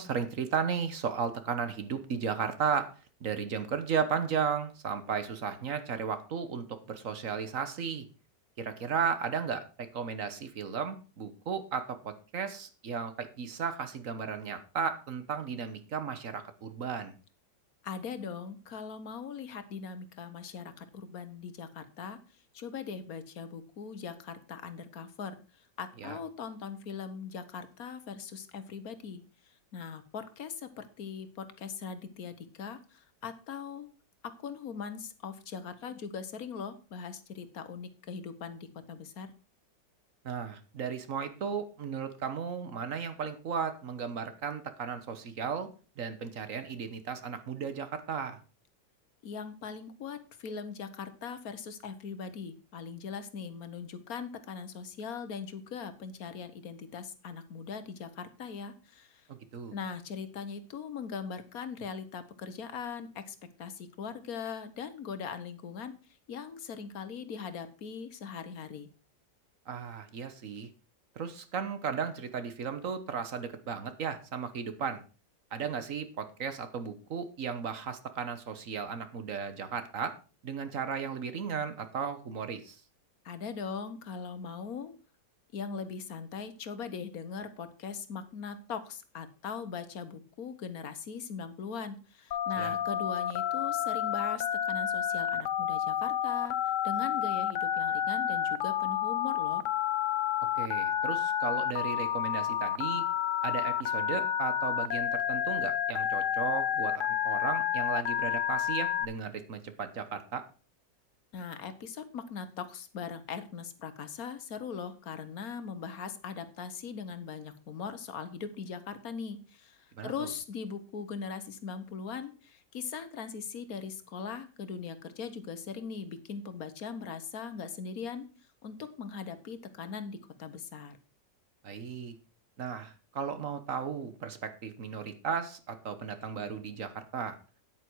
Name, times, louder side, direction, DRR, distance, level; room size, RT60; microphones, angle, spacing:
voice 1, 0.0-2.9 3.2-8.1 8.6-17.2 26.0-26.2 40.2-45.7 46.0-48.4 59.3-59.7 69.7-70.7 71.2-75.0 75.5-80.2 80.4-82.8 92.6-92.8 100.6-103.0 103.4-110.4 119.9-120.3 131.6-132.2 132.6-137.4, right 6 dB, 50° right, 11 dB, 1.3 m, -35 dB
voice 2, 17.8-22.2 22.5-25.4 25.8-29.2 29.7-33.9 34.4-39.3 49.2-59.2 59.7-65.9 66.3-68.9 83.2-84.9 85.5-96.6 96.8-99.6 111.3-128.3 128.6-131.0, left 6 dB, 55° left, 11 dB, 1.4 m, -40 dB
Telephone, 92.3-109.1, left 10 dB, 70° left, 0.7 m, -30 dB
9.5 x 8.9 x 4.6 m, 0.35 s
omnidirectional pair, 2.0 m